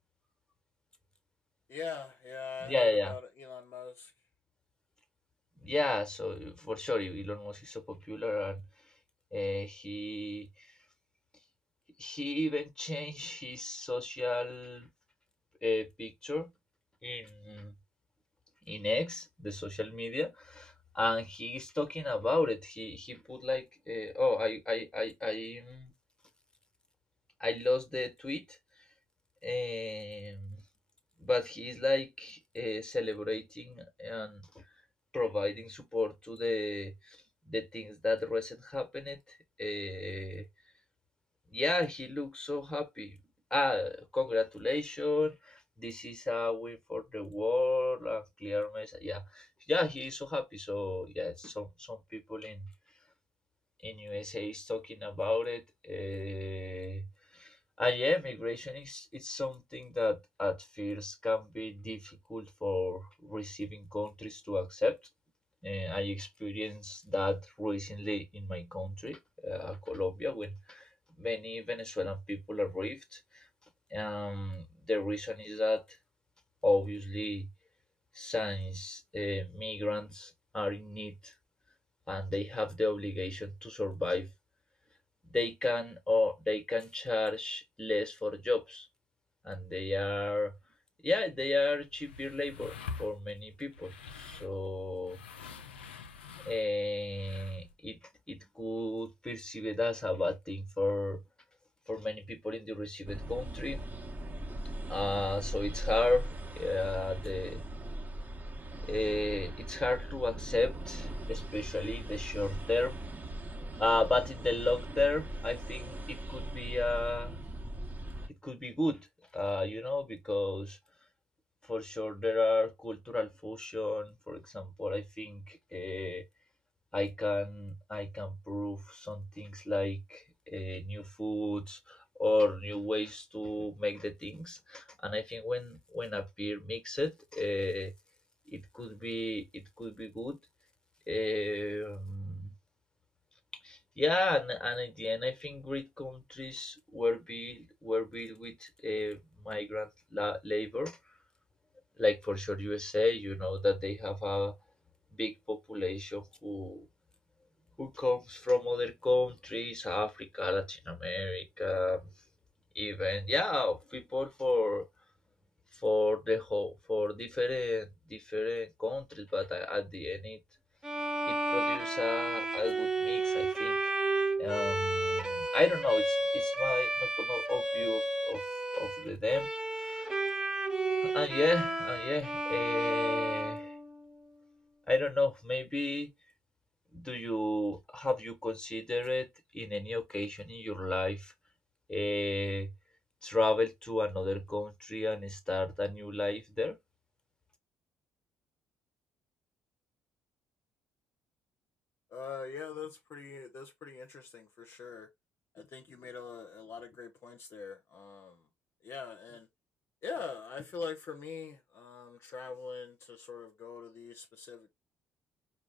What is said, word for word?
Yeah, yeah, I Yeah, heard yeah, yeah. about Elon Musk. Yeah, so for sure, Elon Musk is so popular, and uh, he he even changed his social uh, picture in in X, the social media, and he is talking about it. He he put like, uh, oh, I I I I I lost the tweet, um, but he's like uh, celebrating and providing support to the the things that recent happened. Uh, yeah, he looks so happy. Ah, congratulations! This is a win for the world and clear message. Yeah, yeah, he is so happy. So yeah, some some people in in U S A is talking about it. Uh, and yeah, migration is it's something that at first can be difficult for receiving countries to accept. Uh, I experienced that recently in my country, uh, Colombia, when many Venezuelan people arrived. Um, the reason is that obviously, since uh, migrants are in need and they have the obligation to survive, they can or they can charge less for jobs, and they are, yeah, they are cheaper labor for many people. So uh, it it could perceive it as a bad thing for for many people in the received country. Uh, so it's hard. Uh, the uh, it's hard to accept, especially in the short term. Uh, but in the long term, I think it could be uh, it could be good. Uh, you know, because for sure there are cultural fusion. For example, I think uh, I can I can prove some things like uh, new foods or new ways to make the things, and I think when when a peer mix it, uh, it could be it could be good. Um, yeah, and, and at the end, I think great countries were built were built with uh, migrant la- labor. Like for sure, U S A, you know that they have a big population who who comes from other countries, Africa, Latin America, even, yeah, people for for the whole for different different countries. But a- at the end, it it produces a, a good mix, I think. Um, I don't know. It's it's my my point of of view of of, of the them. And yeah, and yeah. Uh, I don't know. Maybe do you have you considered in any occasion in your life uh, travel to another country and start a new life there? Uh, yeah, that's pretty. That's pretty interesting for sure. I think you made a, a lot of great points there. Um, yeah, and yeah, I feel like for me, um, traveling to sort of go to these specific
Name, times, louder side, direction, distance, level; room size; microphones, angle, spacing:
voice 1, 1.7-4.1 202.1-205.1 205.5-208.5 208.8-209.5 210.0-214.7, left 5 dB, 50° left, 0.7 m, -43 dB
voice 2, 2.6-3.1 5.6-8.6 9.3-10.7 12.0-14.9 15.6-16.5 17.0-17.7 18.7-25.9 27.4-28.6 29.4-30.6 31.2-34.6 35.1-37.2 37.5-40.4 41.5-43.2 43.5-52.7 53.8-57.0 57.3-65.0 65.6-70.9 71.2-73.4 73.9-75.8 76.6-77.5 78.1-81.3 82.1-84.3 85.3-88.9 89.4-90.5 91.0-92.7 93.0-95.2 96.4-98.0 98.3-101.2 101.9-103.8 104.9-107.6 108.9-113.0 113.8-117.4 118.4-119.1 119.3-120.8 121.7-126.2 126.9-137.9 138.5-140.4 141.1-142.5 143.6-149.2 149.4-151.0 152.0-154.5 155.1-156.9 157.8-162.1 162.7-164.9 165.7-170.4 171.3-173.8 174.4-178.4 178.7-180.1 181.0-183.7 184.9-186.1 186.9-189.3 189.5-191.3 191.9-192.7 193.2-196.8, left 2 dB, 15° left, 1.2 m, -33 dB
sound 1, 91.4-97.7, left 5 dB, 90° left, 0.4 m, -47 dB
sound 2, 103.1-118.3, right 1 dB, 30° right, 1.2 m, -40 dB
Bowed string instrument, 170.8-184.3, right 2 dB, 15° right, 0.7 m, -32 dB
4.8 x 2.2 x 3.5 m
hypercardioid pair, 50°, 6 cm